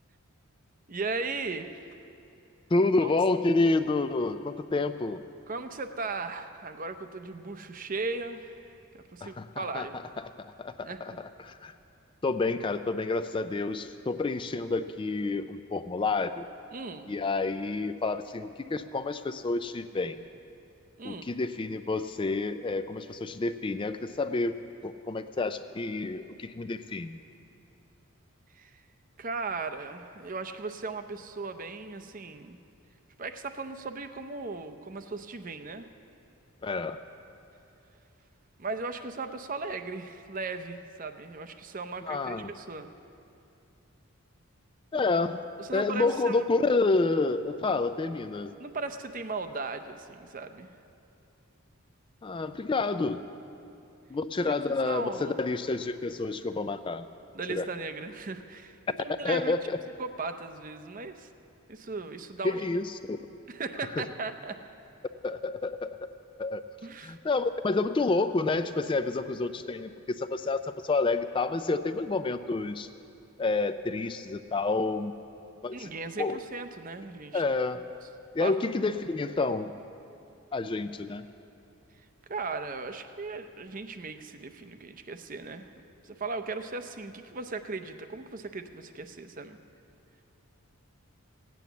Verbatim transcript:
E aí? Tudo bom, querido? Quanto tempo? Como que você tá? Agora que eu tô de bucho cheio, eu consigo falar. Tô bem, cara, tô bem, graças a Deus. Tô preenchendo aqui um formulário Hum, e aí falava assim, o que que as- como as pessoas te veem? O que hum. define você, é, como as pessoas te definem? Eu queria saber co- como é que você acha que, o que que me define? Cara, eu acho que você é uma pessoa bem assim. Tipo, é que você tá falando sobre como, como as pessoas te veem, né? É. Mas eu acho que você é uma pessoa alegre, leve, sabe? Eu acho que isso é uma característica Ah, sua. Você é, não é parece louco- ser, loucura. Fala, termina. não parece que você tem maldade, assim, sabe? Ah, obrigado. Vou tirar Tipo, você é da, você da um, lista de pessoas que eu vou matar. da Tirar. lista negra. Você é levemente psicopata às vezes, mas isso, isso dá Que um. isso? Não, mas é muito louco, né? Tipo assim, a visão que os outros têm. Porque se você é essa pessoa alegre e tal, mas assim, eu tenho meus momentos é, tristes e tal. Mas, Ninguém é cem por pô, cento, né? A gente tem momentos. e aí o que que define, então, a gente, né? Cara, eu acho que a gente meio que se define o que a gente quer ser, né? Você fala, ah, eu quero ser assim. O que que você acredita? Como que você acredita que você quer ser, sabe?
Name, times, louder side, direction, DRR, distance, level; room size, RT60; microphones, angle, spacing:
voice 1, 0.9-1.9 3.0-3.1 5.5-8.7 9.1-10.0 10.8-11.2 16.7-17.1 21.0-21.3 28.5-28.8 29.2-32.6 33.2-35.9 38.6-42.9 45.6-46.4 48.6-50.7 54.5-54.6 54.8-55.3 57.3-58.8 59.0-59.5 60.0-61.3 61.7-62.6 63.5-64.6 66.8-67.2 75.7-77.4 78.4-78.5 82.3-85.7 86.0-89.6, right 3 dB, 40° right, 9 dB, 0.6 m, -37 dB
voice 2, 2.7-5.2 9.2-11.1 11.4-11.7 12.2-16.4 17.1-20.2 21.0-24.6 24.8-27.2 36.6-37.0 42.1-42.5 44.9-45.4 45.7-48.5 52.2-53.3 54.1-57.1 57.5-57.7 59.2-59.8 62.4-63.2 64.0-64.1 65.2-66.1 66.4-66.6 67.0-72.9 73.4-75.1 75.6-75.9 76.2-76.4 77.3-77.8 78.3-79.7 80.5-81.3, left 3 dB, 25° left, 10 dB, 0.3 m, -29 dB
16.5 x 9.2 x 7.0 m, 2.7 s
head